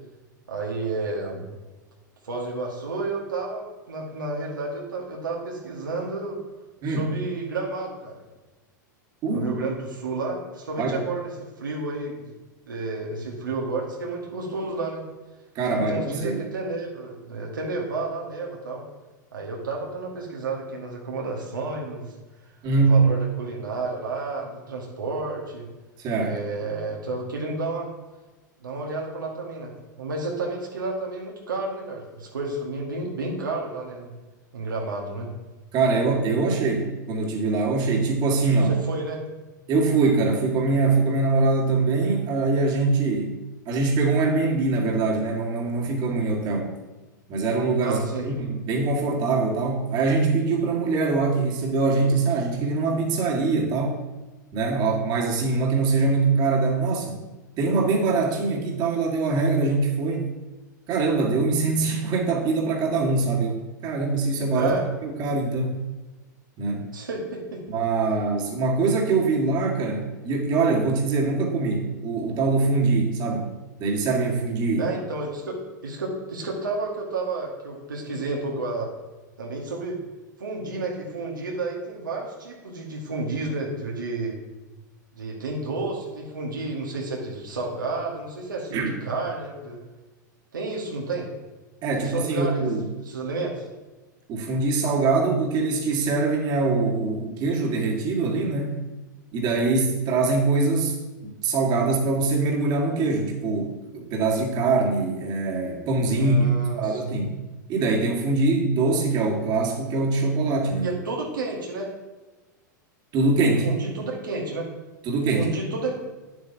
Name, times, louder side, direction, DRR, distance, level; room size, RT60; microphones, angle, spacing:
voice 1, 0.5-1.5 2.2-6.4 6.8-8.2 9.3-11.3 11.6-12.3 12.7-15.0 15.7-18.8 19.3-22.1 22.9-25.7 26.2-27.9 28.6-34.1 34.5-35.3 38.7-39.2 47.8-48.3 64.5-64.8 66.9-67.6 74.8-78.9 79.4-80.0 80.4-84.4 85.1-89.8 90.5-91.3 92.0-92.6 93.0-93.6 106.1-107.1 110.8-111.9 113.6-114.7 115.3-116.0, right 3 dB, 90° right, -2 dB, 1.5 m, -31 dB
voice 2, 9.2-9.5 10.8-11.0 15.5-16.5 22.6-23.0 26.0-26.3 35.7-38.7 39.7-43.4 43.6-46.7 47.3-54.0 54.5-57.2 57.6-60.3 60.9-65.8 66.6-66.8 67.7-73.5 73.8-74.9 88.7-89.0 91.8-92.8 94.3-98.8 99.3-101.0 101.2-106.4 106.8-107.3 107.7-110.9 113.1-113.6 115.0-115.5, right 3 dB, 40° right, -1 dB, 1.8 m, -23 dB
9.3 x 8.1 x 2.8 m, 1.2 s
hypercardioid pair, 100°, 10 cm